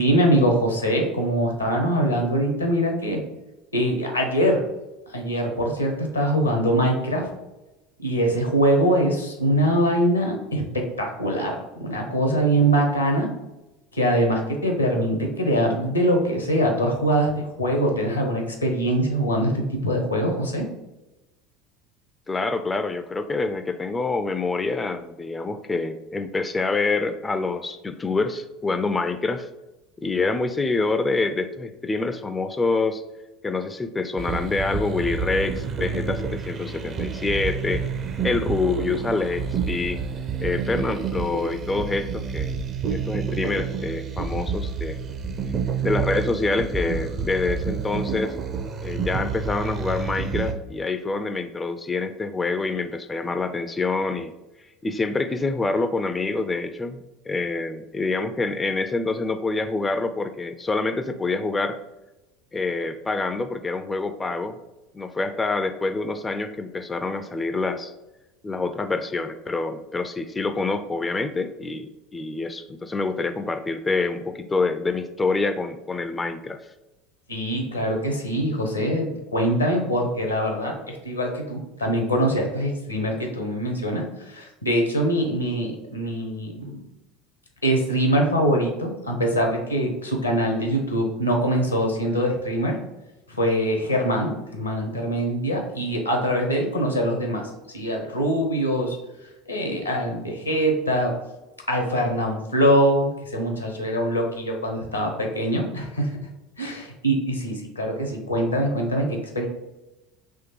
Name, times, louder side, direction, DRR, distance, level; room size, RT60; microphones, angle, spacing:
voice 1, 0.0-3.2 3.7-4.6 5.1-7.3 8.0-13.3 13.9-20.6 77.3-86.8 87.6-92.8 93.3-99.0 99.5-101.2 101.7-106.2 106.6-109.4, right 1 dB, 90° left, 2 dB, 0.8 m, -23 dB
voice 2, 22.3-29.5 30.0-33.0 33.4-37.8 38.2-40.0 40.4-42.5 42.9-45.0 45.8-48.3 48.8-54.3 54.8-61.8 62.5-64.6 64.9-67.9 68.4-76.6, left 3 dB, 20° left, 9 dB, 0.3 m, -26 dB
sound 1, 34.2-50.5, right 6 dB, 40° right, 0.6 m, -29 dB
3.7 x 3.1 x 4.4 m, 1.0 s
figure-of-eight pair, 70°, 0 cm